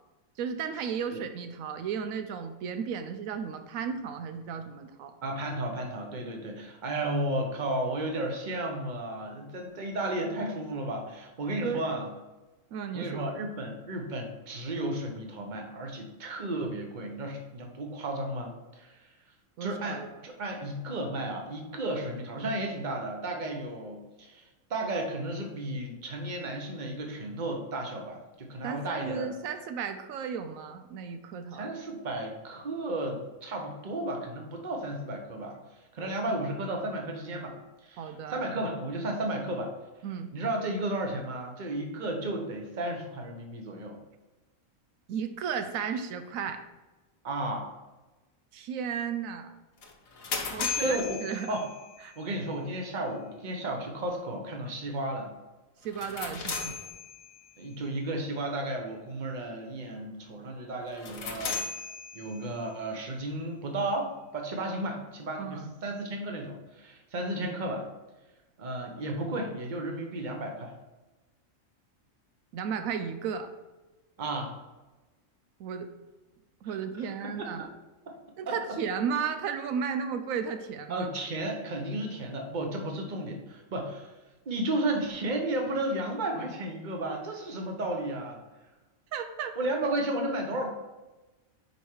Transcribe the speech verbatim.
就是但它也有水蜜桃，也有那种扁扁的，是叫什么蟠桃还是叫什么桃？啊，蟠桃，蟠桃，对对对，哎呀，我靠，我有点儿羡慕了，在在意大利也太舒服了吧！我跟你说对，啊，嗯，你说，我跟你说啊，日本日本只有水蜜桃卖，而且特别贵，你知道是你知道多夸张吗？就是多少？按就按一个卖啊，一个水蜜桃，虽然也挺大的，大概有大概可能是比成年男性的一个拳头大小吧，就可能还会大一点儿，三四三四百克有吗？那一颗三桃？四百克差不多吧，可能不到三四百克吧，可能两百五十克到三百克之间吧，好的，三百克吧，我就算三百克吧。你嗯，知道这一个多少钱吗？这一个就得三十块人民币左右一个三十块，啊。天呐，好对奢侈！我哦，我跟你说，我今天下午今天下午去 Costco 看到西瓜了，西瓜多少钱？就一个西瓜大概我估摸着一眼瞅上去大概有个有个呃十斤不到，八七八斤吧，七八就嗯，三四千克那种，三四千克吧，呃也不贵，也就人民币两百块两百块一个，啊。我的我的天呐，那它甜吗？它如果卖那么贵，它甜吗？呃甜肯定是甜的，不这不是重点，不你就算甜你也不能两百块钱一个吧，这是什么道理啊？我两百块钱我能买多少？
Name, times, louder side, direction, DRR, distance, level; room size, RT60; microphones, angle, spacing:
voice 1, 0.4-5.1 11.6-11.8 12.7-13.2 19.6-20.2 28.6-31.7 36.0-36.3 38.0-38.4 40.0-40.3 45.1-46.6 48.5-49.6 50.4-51.6 52.0-52.1 55.8-56.8 65.4-65.7 72.5-73.5 75.6-75.9 76.6-77.7 78.4-81.1 89.1-89.6, right 7 dB, 85° right, 8 dB, 1.0 m, -34 dB
voice 2, 5.2-12.1 12.9-19.1 19.6-29.3 31.5-35.6 35.9-39.7 40.3-44.0 47.2-47.7 50.4-51.2 51.5-51.7 52.2-55.3 57.6-61.7 62.1-67.9 68.6-70.8 74.2-74.5 76.6-77.5 78.1-78.2 78.5-78.6 80.9-84.1 84.5-88.4 89.6-90.7, right 1 dB, 40° right, 2 dB, 1.0 m, -33 dB
sound 1, 49.8-52.1 55.8-57.5 60.9-62.7, left 5 dB, 80° left, 1.4 m, -36 dB
5.5 x 4.7 x 4.5 m, 1.1 s
omnidirectional pair, 1.4 m